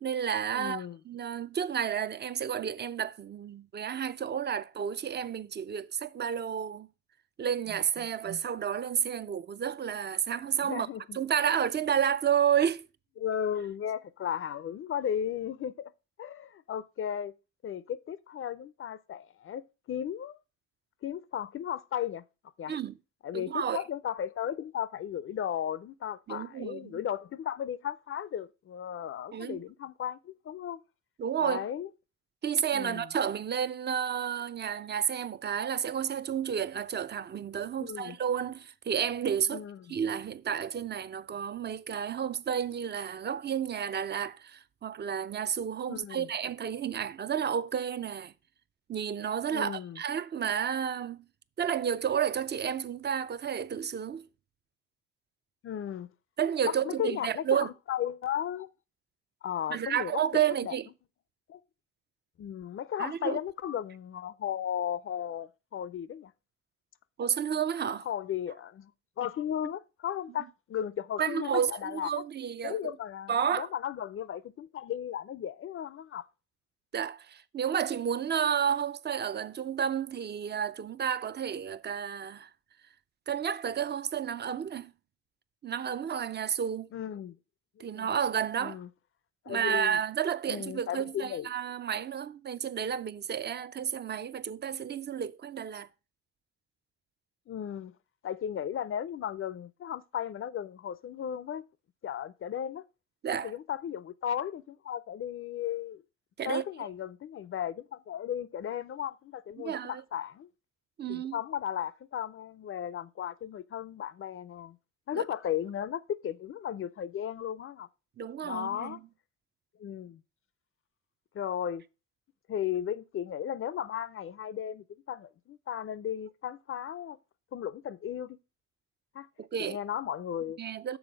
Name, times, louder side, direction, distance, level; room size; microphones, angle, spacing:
voice 1, 0.0-6.9 7.4-10.9 11.1-12.9 22.7-22.9 23.3-23.8 26.3-27.0 29.3-29.6 31.2-31.6 32.4-48.3 48.9-51.2 51.6-54.3 56.4-57.7 59.7-60.9 63.0-63.4 67.2-68.1 71.2-72.9 73.3-73.7 76.9-82.5 83.3-84.9 85.6-86.9 87.8-88.8 89.5-95.9 103.2-103.5 106.4-106.9 109.6-110.0 111.0-111.4 115.1-115.2 118.2-119.0 129.4-129.8 130.6-131.0, right 8 dB, 35° right, 0.4 m, -31 dB
voice 2, 0.5-1.0 10.6-11.2 13.2-15.9 16.2-17.3 17.6-20.4 21.0-22.2 22.6-22.7 23.2-30.8 31.4-31.9 32.7-33.1 37.8-38.2 39.5-40.0 45.9-46.3 49.5-50.0 55.6-56.1 56.6-58.7 59.4-60.1 60.6-60.8 61.5-61.6 62.4-66.3 68.1-68.9 69.2-72.2 72.6-76.3 86.9-87.4 87.8-88.1 88.6-88.9 89.4-90.0 90.5-91.5 97.5-97.9 98.2-101.7 102.0-102.8 103.4-106.0 106.4-110.5 111.1-114.8 115.1-117.9 118.4-119.0 119.8-120.2 121.3-121.8 122.5-127.2 127.5-128.4 129.1-129.3 129.6-130.6, left 9 dB, 45° left, 0.4 m, -35 dB
7.0 x 3.9 x 6.3 m
cardioid pair, 90°, 30 cm